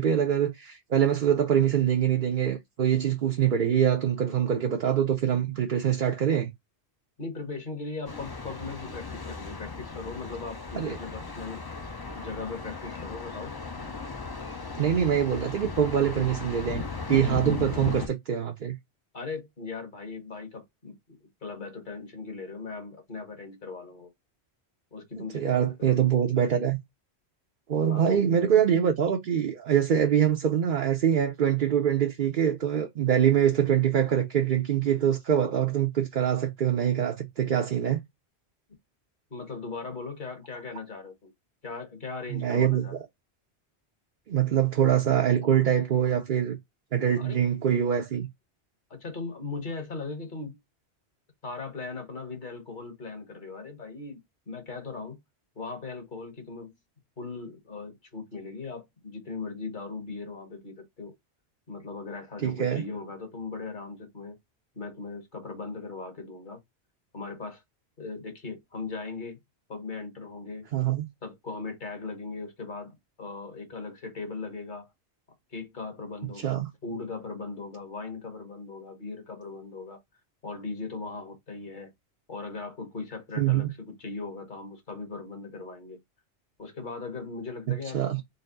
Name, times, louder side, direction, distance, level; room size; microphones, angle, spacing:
voice 1, 0.0-6.5 10.8-11.0 14.8-18.8 25.2-26.8 27.7-38.0 42.3-42.9 44.3-46.6 46.9-48.3 62.4-62.8 70.7-71.1 76.4-76.7 83.4-83.7 87.9-88.2, right 9 dB, 55° right, 0.7 m, -24 dB
voice 2, 7.2-11.6 12.1-13.5 19.1-24.1 24.9-25.9 27.9-28.2 39.3-41.3 41.6-43.0 47.2-47.4 48.9-50.6 51.4-54.2 54.5-55.2 55.5-56.7 57.2-61.1 61.7-64.3 64.7-66.6 67.1-67.6 68.0-69.4 69.7-70.7 71.2-74.9 75.5-80.0 80.4-81.9 82.3-86.0 86.6-88.0, left 4 dB, 45° left, 1.5 m, -38 dB
Thunder, 8.0-18.1, left 4 dB, 30° left, 0.5 m, -36 dB
4.1 x 2.0 x 3.8 m
omnidirectional pair, 1.1 m